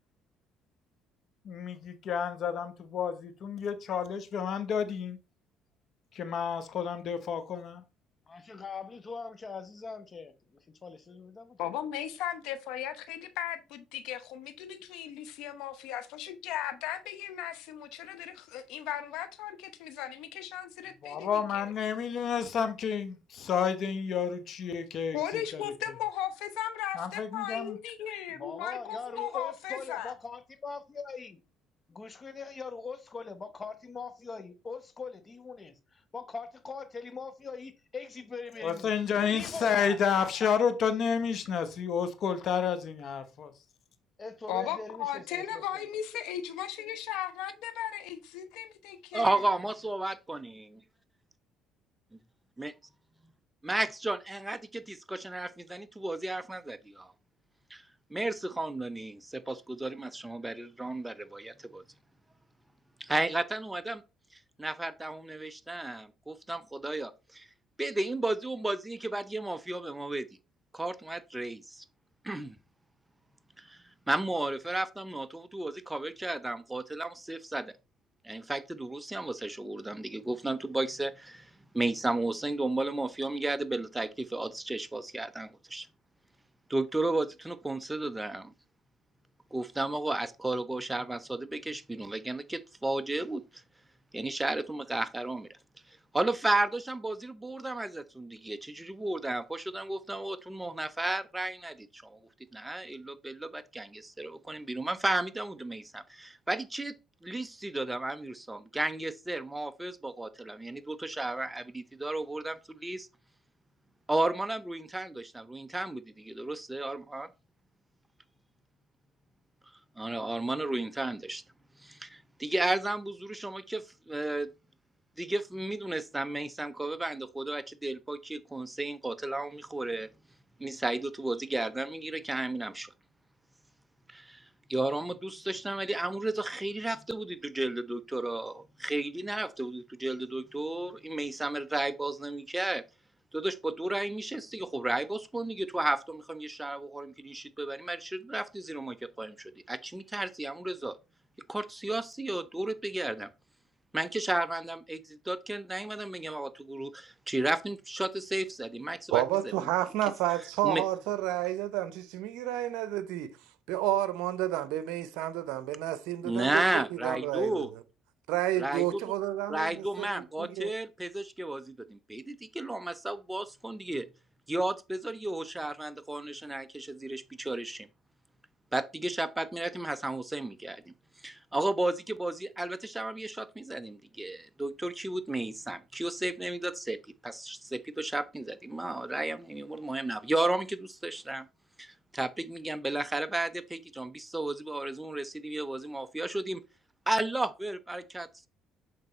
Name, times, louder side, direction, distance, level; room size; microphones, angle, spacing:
voice 1, 1.4-5.2 6.1-7.8 21.0-25.6 26.9-27.8 38.6-43.5, left 7 dB, 60° left, 1.1 m, -30 dB
voice 2, 8.3-11.7 28.3-31.4 31.9-39.0 39.3-40.5 44.2-45.9, left 5 dB, 30° left, 1.0 m, -42 dB
voice 3, 11.6-21.7 25.1-30.1 44.5-48.7 49.1-49.4, left 11 dB, 80° left, 0.8 m, -37 dB
voice 4, 49.1-50.6 52.6-52.7 53.6-57.1 57.7-57.8 58.1-61.8 63.0-64.0 64.6-67.5 67.8-70.3 70.7-71.8 72.2-72.5 73.6-77.7 78.2-85.9 86.7-88.5 89.5-93.4 94.1-95.5 96.1-102.2 102.5-106.9 107.2-113.1 114.1-117.3 120.0-121.4 121.8-124.5 125.2-130.1 130.6-132.9 134.1-134.4 134.7-142.8 143.3-151.0 151.5-153.3 153.9-159.2 160.6-160.8 166.2-167.7 168.6-168.9 169.5-174.1 174.5-177.9 178.7-180.9 181.2-191.5 191.8-196.6 197.1-198.5, right 2 dB, 10° right, 0.6 m, -33 dB
voice 5, 159.1-163.3 163.7-167.7 168.3-170.1 170.4-170.7, right 13 dB, 85° right, 0.7 m, -30 dB
7.8 x 3.6 x 4.2 m
supercardioid pair, 85°, 0 cm